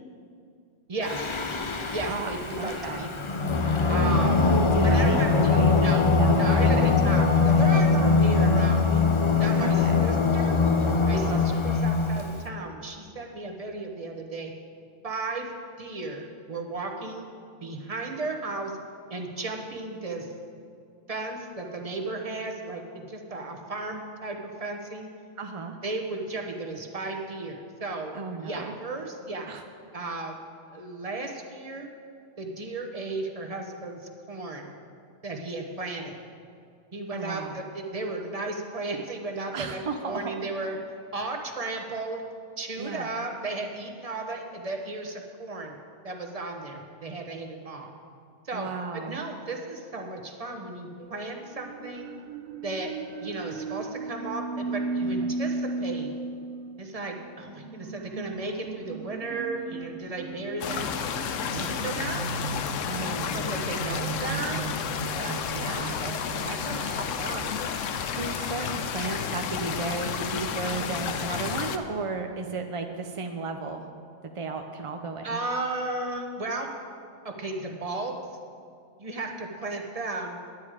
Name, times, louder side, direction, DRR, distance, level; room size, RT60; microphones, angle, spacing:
voice 1, 0.9-1.3 1.9-3.3 3.9-4.5 4.8-9.1 9.4-10.6 11.1-14.5 15.0-15.5 15.8-17.2 17.6-18.7 19.1-20.3 21.1-25.1 25.8-29.5 29.9-30.3 30.7-31.9 32.4-34.7 35.2-36.2 36.9-40.8 41.1-42.2 42.6-45.7 46.0-47.9 48.4-52.1 52.6-52.9 53.2-56.1 56.8-60.9 61.5-62.2 63.3-64.7 65.2-66.1 66.4-67.6 75.2-76.7 77.2-78.1 79.0-80.4, right 2 dB, 30° right, 2 dB, 1.0 m, -34 dB
Singing, 1.0-12.4, left 4 dB, 40° left, 0.4 m, -22 dB
voice 2, 2.6-3.1 4.7-5.8 6.1-6.9 9.6-10.0 11.1-11.4 25.4-25.8 28.1-28.7 29.5-29.6 37.1-37.6 39.5-40.4 42.8-43.1 48.5-49.2 55.0-55.3 62.8-63.3 67.9-73.9 74.2-75.4, right 4 dB, 50° right, 5 dB, 0.4 m, -34 dB
sound 1, 51.0-67.2, right 4 dB, 85° right, 1.0 m, -36 dB
sound 2, 60.6-71.8, left 7 dB, 90° left, 1.0 m, -31 dB
10.5 x 9.5 x 4.9 m, 2.3 s
omnidirectional pair, 1.3 m